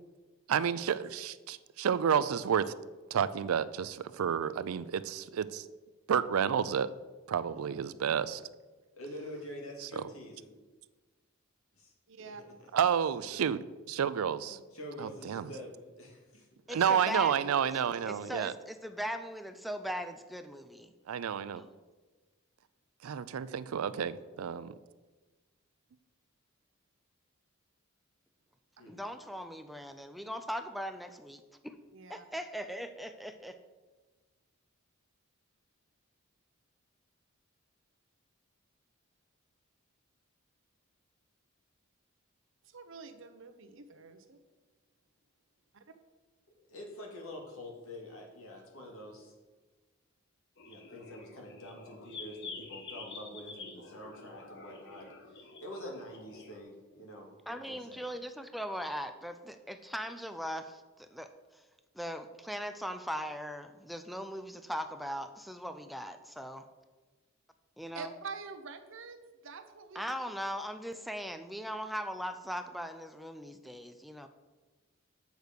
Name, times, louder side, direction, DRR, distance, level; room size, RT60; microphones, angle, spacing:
voice 1, 0.5-2.7 3.1-5.6 6.1-6.9 7.3-8.4 10.0-10.1 12.7-13.6 13.9-14.6 15.0-15.5 16.7-18.5 21.1-21.6 23.0-24.7, right 7 dB, 90° right, 16 dB, 0.4 m, -30 dB
voice 2, 9.0-10.5 11.7-11.9 12.2-12.7 14.5-16.5 17.9-18.2 28.8-29.0 46.7-49.3 50.7-58.0, left 1 dB, 80° left, 0 dB, 2.1 m, -46 dB
voice 3, 12.1-12.4 31.9-32.2 42.7-44.4 45.7-45.8 67.9-70.0, right 4 dB, 65° right, 8 dB, 0.8 m, -46 dB
voice 4, 16.7-20.9 21.6-21.7 28.9-31.8 32.1-33.6 57.5-61.6 61.9-66.6 67.8-68.1 69.9-74.3, equal, ahead, 8 dB, 0.4 m, -39 dB
sound 1, 50.6-56.6, left 4 dB, 60° left, 1.2 m, -48 dB
7.9 x 6.5 x 5.2 m, 1.3 s
head